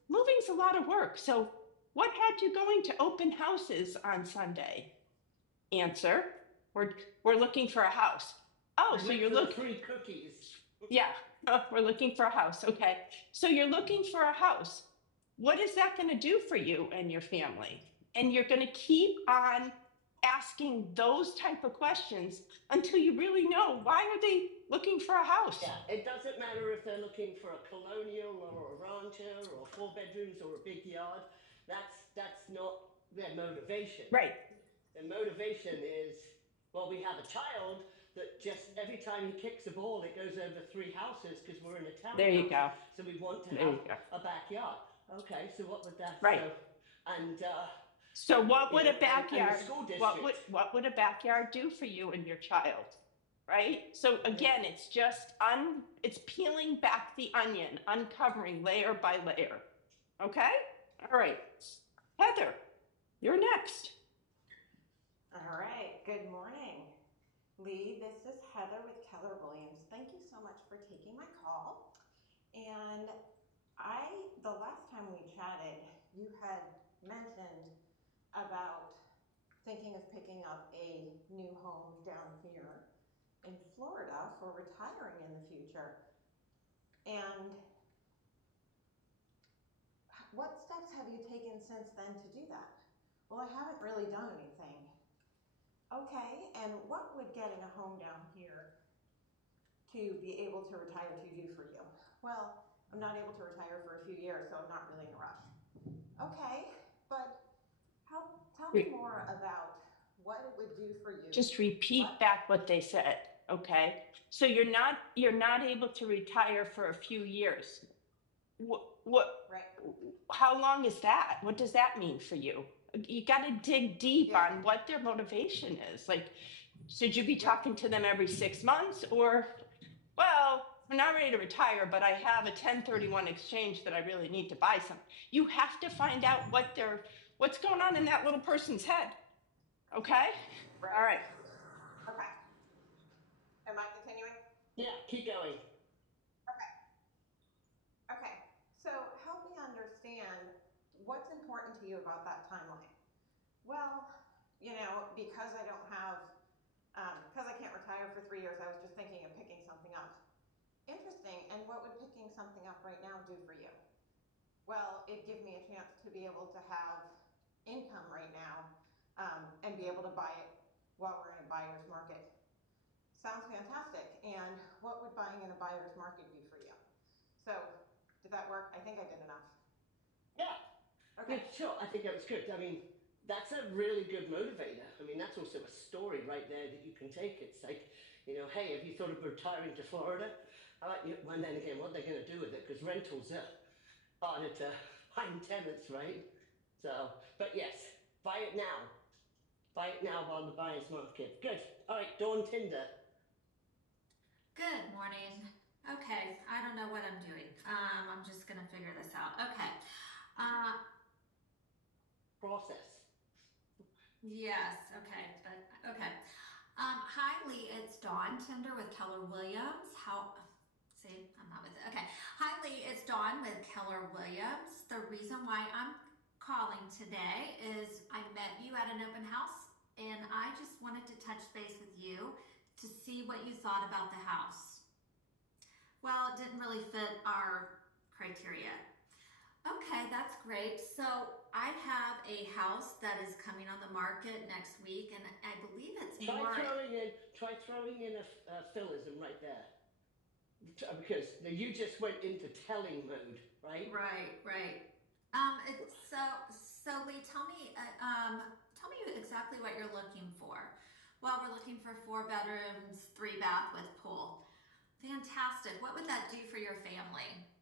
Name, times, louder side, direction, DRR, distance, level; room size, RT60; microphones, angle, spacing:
voice 1, 0.1-1.5 2.0-4.8 5.7-6.2 6.8-8.3 8.8-9.5 10.4-10.6 10.9-14.8 15.4-17.8 18.1-19.7 20.2-22.4 22.7-24.4 24.7-25.7 34.1-34.3 42.1-42.7 43.5-43.8 46.2-46.4 48.1-49.6 50.0-52.8 53.5-55.8 56.3-59.6 60.2-60.6 61.1-61.4 61.6-61.8 62.2-62.5 63.2-63.9 108.7-108.8 111.3-113.2 113.5-113.9 114.3-117.8 118.6-118.8 119.1-119.3 119.8-122.6 122.9-129.5 130.2-130.6 130.9-139.1 139.9-140.6 140.9-141.2, left 8 dB, 80° left, 6 dB, 0.3 m, -31 dB
voice 2, 8.9-10.5 25.6-32.7 33.1-34.1 34.9-36.3 36.7-46.5 46.8-48.3 48.7-50.4 54.3-54.5 144.8-145.6 180.4-180.6 181.3-182.8 183.2-193.9 194.2-196.2 196.8-197.9 198.2-198.9 199.7-202.9 205.3-205.4 212.4-213.0 213.4-213.5 214.0-214.1 246.2-249.7 250.6-253.9 255.9-256.0, right 1 dB, 30° right, 1 dB, 0.7 m, -43 dB
voice 3, 65.3-67.0 67.6-70.5 70.8-71.7 72.5-73.1 73.8-76.7 77.0-77.7 78.3-79.1 79.6-82.8 83.4-85.9 87.0-87.7 90.1-92.7 93.3-94.9 95.9-98.6 99.9-102.5 102.9-107.3 108.1-108.2 108.5-111.4 112.0-112.1 119.5-119.6 124.3-124.5 126.7-126.8 127.4-127.5 127.9-128.0 128.2-128.6 132.9-133.2 136.2-136.5 137.9-138.1 139.9-144.4 146.5-146.7 148.1-148.4 148.8-150.5 150.9-152.9 153.6-156.2 156.9-160.2 160.9-163.8 164.7-167.2 167.7-168.6 169.2-170.4 171.0-172.2 173.2-176.7 177.4-177.8 178.3-179.4 181.2-181.4, left 1 dB, 85° right, 0 dB, 1.6 m, -47 dB
voice 4, 204.6-205.5 205.8-210.8 214.2-215.6 215.8-220.3 221.0-225.9 226.4-229.5 230.0-234.8 235.7-237.7 238.1-238.8 239.1-246.6 253.9-254.8 255.3-255.8 256.1-258.5 258.8-267.4, right 1 dB, 50° right, 0 dB, 1.5 m, -43 dB
9.8 x 5.1 x 3.1 m, 0.73 s
head